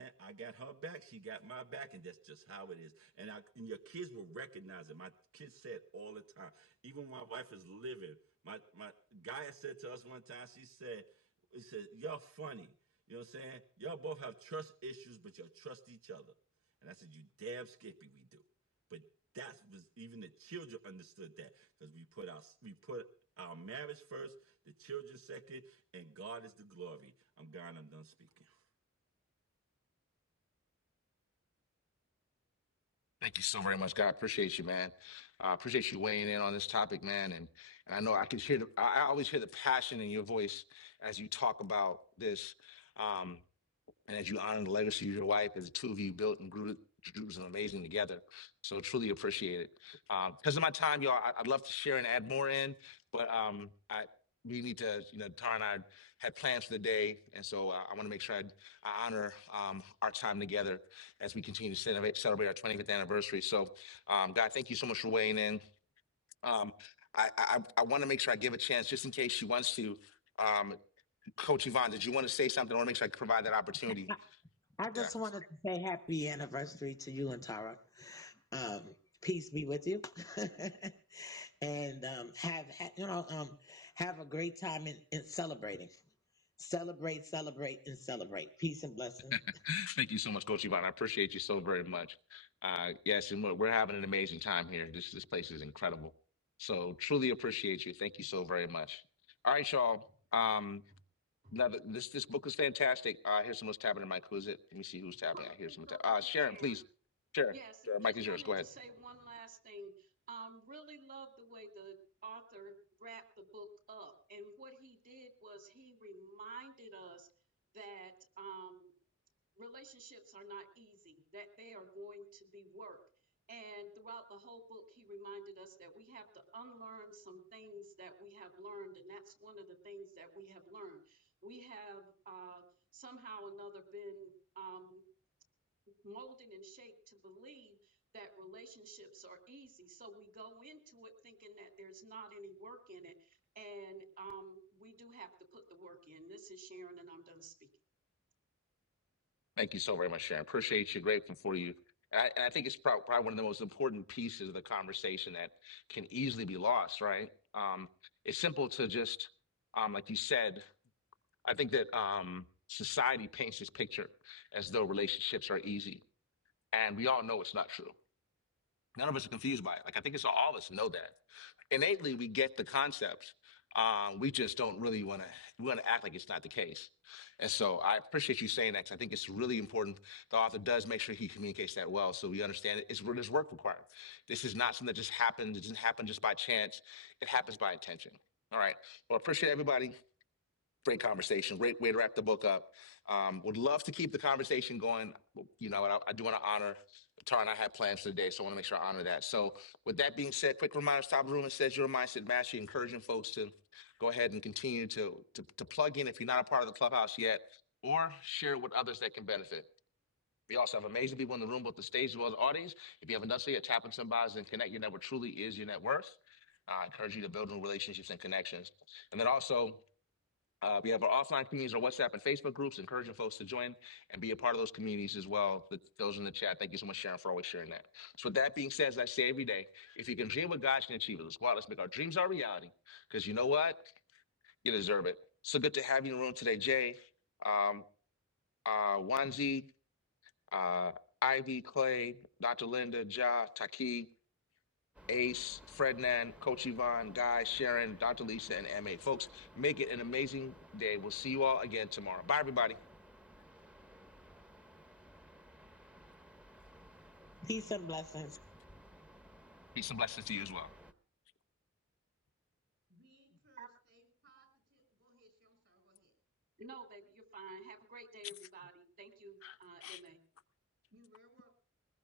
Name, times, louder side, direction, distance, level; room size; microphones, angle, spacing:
voice 1, 0.0-8.2 8.4-12.7 13.1-16.3 16.8-18.4 18.9-19.0 19.3-23.0 23.4-28.6, right 4 dB, 90° right, 1.0 m, -47 dB
voice 2, 33.2-43.4 44.1-46.8 47.0-54.1 54.4-65.7 66.4-70.0 70.4-70.8 71.4-74.1 74.9-75.1 89.3-96.1 96.6-99.0 99.4-100.0 100.3-100.8 101.5-106.8 107.3-107.5 107.9-108.6 149.6-151.7 152.1-157.3 157.5-157.9 158.2-159.3 159.7-160.7 161.4-162.4 162.7-166.0 166.7-167.9 168.9-188.1 188.5-190.0 190.8-207.4 207.8-209.6 210.5-216.1 216.7-219.8 220.6-233.7 234.6-235.1 235.4-237.0 237.4-237.8 238.6-239.7 240.5-240.9 241.2-244.1 245.1-252.8 259.8-260.7 269.4-269.5 269.8-270.0, left 5 dB, 85° left, 0.7 m, -35 dB
voice 3, 74.8-78.9 79.2-86.0 86.6-89.4 257.4-258.4, left 2 dB, 15° left, 0.8 m, -41 dB
voice 4, 105.3-106.1 106.4-106.8 107.5-107.7 108.0-112.0 112.2-112.7 113.0-117.3 117.7-118.9 119.6-123.0 123.5-132.7 132.9-135.0 136.0-147.7 263.6-263.7 266.6-270.2, right 2 dB, 40° right, 2.6 m, -51 dB
sound 1, 244.9-260.9, equal, 5° right, 1.1 m, -58 dB
voice 5, 262.9-266.1 270.9-271.5, right 1 dB, 60° right, 7.0 m, -66 dB
22.0 x 20.5 x 2.3 m
head